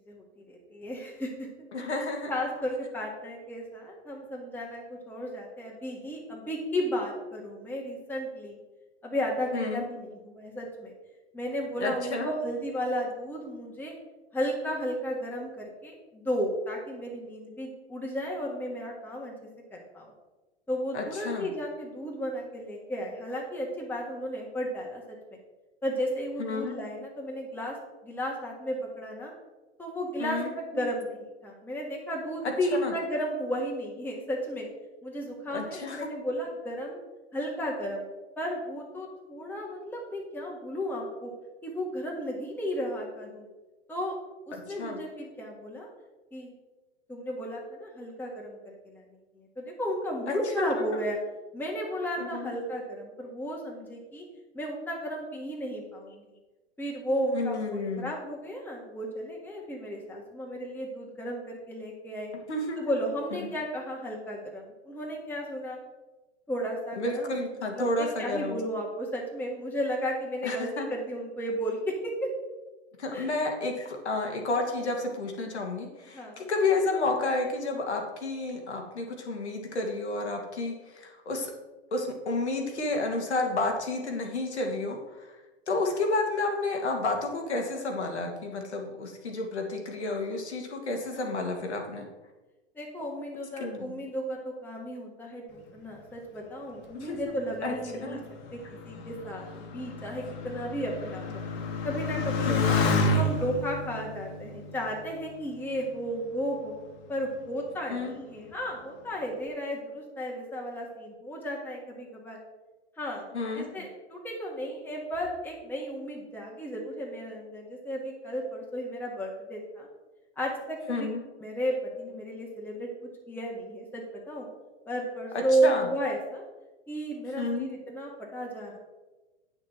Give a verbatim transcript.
चीज़ें होती रहती है। ख़ास तौर पे पार्टनर के साथ हम समझाना कुछ और चाहते हैं। अभी ही अभी की बात करूँ मैं रिसेंटली, अभी आधा घंटा हुँ। भी नहीं हुआ है सच में। मैंने बोला अच्छा। उनको हल्दी वाला दूध मुझे हल्का-हल्का गरम करके दो, ताकि मेरी नींद भी उड़ जाए और मैं मेरा काम अच्छे से कर पाऊँ। तो वो अच्छा। तुरंत ही जाके दूध बना के लेके आए। हालाँकि अच्छी बात है उन्होंने एफर्ट डाला सच में। पर जैसे ही वो दूध हुँ। लाए ना तो मैंने ग्लास गिलास हाथ में पकड़ा ना, तो वो गिलास तक हुँ। गरम नहीं था। मैंने देखा दूध भी अच्छा। इतना गरम हुआ ही नहीं है सच में। मुझे ज़ुकाम है तो अच्छा। मैंने बोला गरम, हल्का गरम, पर वो तो थोड़ा मतलब मैं क्या बोलूँ आपको कि वो गरम लग ही नहीं रहा था दूध। तो उसने अच्छा। मुझे फिर क्या बोला कि तुमने बोला था ना हल्का गरम करके लाने के लिए, तो देखो उनका मूड अच्छा। खराब हो गया। मैंने बोला था हाँ। हल्का गरम, पर वो समझे कि मैं उतना गरम पी ही नहीं पाऊँगी। फिर वो उनका मूड खराब हो हुँ। गया, वो चले गए, फिर मेरी सासू माँ मेरे लिए दूध गरम करके लेके आए। तो बोलो हमने क्या हुँ। कहा हल्का गरम, उन्होंने क्या सुना थोड़ा-सा गरम। बिल्कुल, हाँ, अब मैं थोड़ा-सा क्या ही गरम। बोलूँ आपको सच में मुझे लगा कि मैंने गलती कर दी उनको ये बोल के। हाँ, मैं एक अ, एक और चीज़ आपसे पूछना चाहूँगी कि हाँ। कभी ऐसा मौका आया कि जब आपकी आपने कुछ उम्मीद करी हो और आपकी उस उस उम्मीद के अनुसार बातचीत नहीं चली हो, तो उसके बाद में आपने अ, बातों को कैसे सँभाला कि मतलब उसकी जो प्रतिक्रिया हुई, उस चीज़ को कैसे सँभाला फिर आपने? देखो उम्मीदों का उसके उम्मीदों का तो काम ही होता है टूटना। सच बताऊँ उम्मीदें तो लगा ही अच्छा। नहीं सकते किसी के साथ भी, चाहे कितना भी अपना हो। कभी ना कभी होता है कि हम धोखा खा जाते हैं, चाहते हैं कि ये हो, वो हो, पर होता नहीं हुँ। है। हाँ, होता है देर आए दुरुस्त आए वैसा वाला सीन हो जाता है कभी-कभार। हाँ, जैसे हुँ। टूटी तो नहीं है पर एक नई उम्मीद जागी ज़रूर है मेरे अंदर। जैसे अभी कल-परसों ही मेरा बर्थडे था। आज तक कभी हुँ। मेरे पति ने मेरे लिए सेलिब्रेट कुछ किया नहीं है, सच बताऊँ। पर परसों अच्छा। हुआ ऐसा कि मेरा हुँ। सिर इतना फटा जा रहा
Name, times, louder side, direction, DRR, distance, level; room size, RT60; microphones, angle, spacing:
voice 1, 0.1-1.5 1.9-2.0 2.3-8.6 9.0-10.9 11.3-13.9 14.3-19.3 19.7-20.1 20.7-25.2 25.8-27.8 28.0-29.3 29.8-34.6 35.0-37.0 37.3-38.0 38.4-41.3 41.6-43.5 43.9-44.2 44.5-45.9 46.3-46.5 47.1-49.0 49.3-51.2 51.5-54.3 54.5-56.2 56.8-62.3 62.8-65.8 66.5-67.3 67.7-72.3 73.1-73.3 76.1-76.5 92.7-98.2 98.5-99.5 99.7-101.4 101.8-102.9 103.1-106.7 107.1-112.4 113.0-113.2 113.5-119.9 120.4-121.1 121.4-122.9 123.3-124.5 124.9-126.4 126.9-128.8, equal, 5° left, -2 dB, 1.6 m, -33 dB
voice 2, 1.7-2.4 9.5-9.8 11.8-12.3 20.9-21.5 26.4-26.8 30.2-30.5 32.7-32.9 35.5-36.1 44.5-45.0 50.3-50.6 50.9-51.0 52.2-52.5 57.3-58.1 62.5-62.9 63.3-63.5 67.0-68.6 70.4-70.9 73.0-81.5 81.9-85.4 85.7-92.1 93.6-94.0 96.9-97.3 97.6-97.7 98.0-98.2 102.4-102.7 107.9-108.1 113.3-113.9 120.9-121.2 125.3-125.9 127.4-127.7, left 2 dB, 80° left, 2 dB, 1.7 m, -31 dB
Motorcycle, 96.9-105.9 106.6-107.2, left 2 dB, 35° left, 1.7 m, -31 dB
9.0 x 6.2 x 4.2 m, 1.2 s
hypercardioid pair, 105°, 33 cm